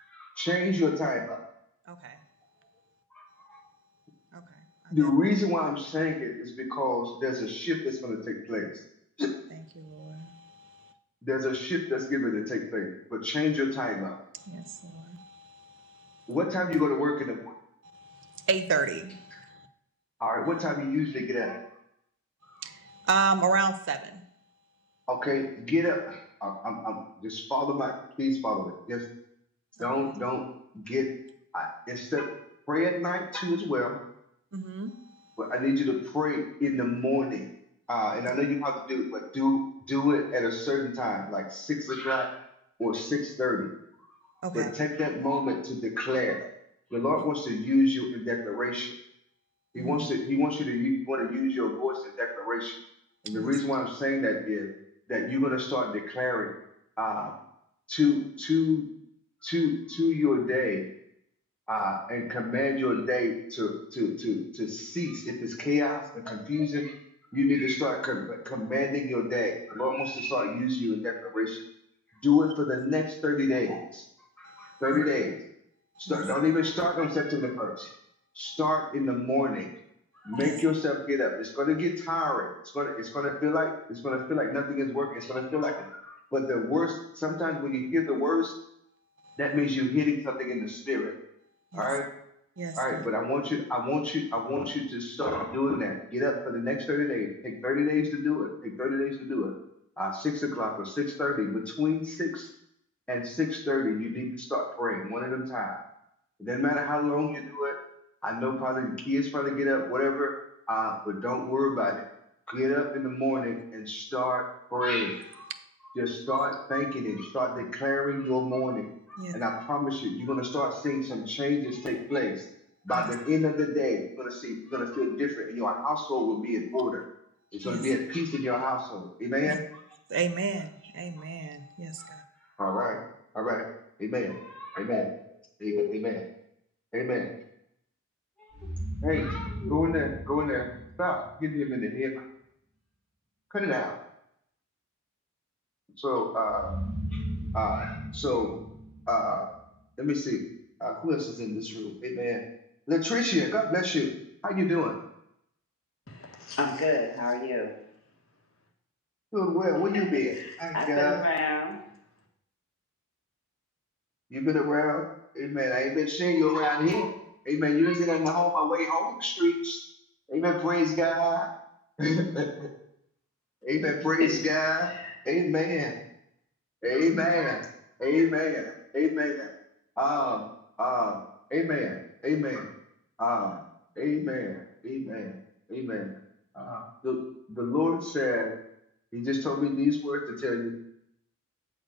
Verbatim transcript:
Change your time up. Okay. Okay. The reason why I'm saying it is because there's a shift that's going to take place. Thank you, Lord. There's a shift that's given to take place, but change your time up. Yes, Lord. What time do you go to work in the morning? eight thirty. All right. What time do you usually get up? Um, around seven. Okay, get up. I'm, I'm, I'm just follow my. Please follow it. Just don't don't get. I, instead, pray at night too as well. Mm-hmm. But I need you to pray in the morning. Uh, and I know you know how to do it, but do do it at a certain time, like six o'clock or six thirty. Okay. But take that moment to declare. The Lord wants to use you in declaration. He wants to. He wants you to. You want to use your voice in declaration. And the reason why I'm saying that is that you're going to start declaring uh, to to to to your day uh, and command your day to to to to cease. If it's chaos and confusion, you need to start com- commanding your day. The Lord wants to start using you in declaration. Do it for the next thirty days. thirty days. Start. Don't even start on September first. Start in the morning. Make yourself get up. It's going to get tiring. It's going to. It's going to feel like. It's going to feel like nothing is working. It's going to feel like it. But the worst. Sometimes when you hear the worst, that means you're hitting something in the spirit. Yes. All right. Yes. All right. But I want you. I want you. I want you to start doing that. Get up for the next thirty days. Take thirty days to do it. Take thirty days to do it. Uh, six o'clock or six thirty. Between six and six thirty, you need to start praying one at a time. It doesn't matter how long you do it. I know probably the kids probably get up, whatever, uh, but don't worry about it. Get up in the morning and start praying. Just start thanking Him. Start declaring your morning. Yeah. And I promise you, you're going to start seeing some changes take place. By the end of the day, you're going to see, you're going to feel different, and your household will be in order. It's going to be at peace in your household. Amen? Amen. Amen. Yes, God. All right. All right. Amen. Amen. Amen. Amen. Amen. Hey, go in there, go in there. Stop. Give me a minute here. Cut it out. So, uh, uh, so, uh, let me see. Uh, who else is in this room? Amen. Latricia, God bless you. How you doing? I'm good. How are you? Doing well. Where you been? I've been around. You been around? Amen. I ain't been seeing you around here. Amen. You didn't get on the home my way home the streets. Amen. Praise God. Amen. Praise God. Amen. Amen. Amen. Amen. Um. Um. Amen. Amen. Um. Amen. Amen. Amen. Uh, the the Lord said, He just told me these words to tell you.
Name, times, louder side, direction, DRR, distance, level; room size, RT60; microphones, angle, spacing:
voice 1, 0.1-1.4 3.1-3.2 3.5-3.6 4.9-8.7 9.2-9.3 11.2-14.2 16.3-17.4 20.2-21.6 25.1-29.0 29.8-30.4 30.7-31.1 31.5-32.3 32.7-34.0 35.4-37.4 37.9-39.6 39.9-42.3 42.8-43.7 44.5-46.5 46.9-48.9 49.7-52.8 53.2-54.7 55.1-56.5 57.0-57.3 57.9-58.9 59.4-60.8 61.7-66.9 67.3-71.6 72.2-74.0 74.4-75.4 76.0-77.9 78.3-79.7 80.2-82.5 82.7-88.5 89.4-91.1 91.7-92.1 92.7-99.5 100.0-102.5 103.1-105.8 106.4-107.8 108.2-110.3 110.7-112.0 112.5-114.4 114.7-115.5 115.9-122.4 122.8-127.0 127.5-129.8 132.6-133.0 133.3-133.7 134.0-135.1 135.6-136.2 136.9-137.3 138.4-138.5 139.0-140.7 141.0-142.1 143.5-144.0 146.0-146.7 147.1-147.2 147.5-148.6 149.1-149.5 150.0-150.4 150.8-152.4 152.9-154.1 154.4-154.9 159.3-161.2 164.3-165.0 165.3-167.1 167.4-169.8 170.3-171.5 172.0-172.7 173.6-174.9 175.2-175.9 176.8-177.6 178.0-179.5 180.0-180.4 180.8-181.2 181.5-181.9 182.2-182.7 183.2-183.6 184.0-185.3 185.7-186.1 186.5-187.2 187.5-188.5 189.1-190.7, left 2 dB, 5° left, -2 dB, 1.6 m, -28 dB
voice 2, 1.9-2.2 4.3-5.1 9.5-10.9 14.3-16.3 17.9-19.7 22.6-24.2 29.8-29.9 34.5-35.2 44.4-44.7 49.8-50.1 53.3-53.5 74.4-75.0 76.1-76.2 78.5-78.6 80.4-80.6 89.2-89.4 91.7-91.9 92.6-93.0 119.2-119.4 122.9-123.1 127.6-127.8 129.5-129.6 130.1-132.2, right 4 dB, 60° right, 10 dB, 0.6 m, -32 dB
sound 1, 138.5-141.5 146.5-149.7, equal, 35° right, 1.6 m, -36 dB
voice 3, 156.1-157.7 159.9-160.1 160.4-161.8 174.2-174.3 174.9-175.1, left 2 dB, 70° left, 2 dB, 1.5 m, -29 dB
7.8 x 4.1 x 6.3 m, 0.71 s
head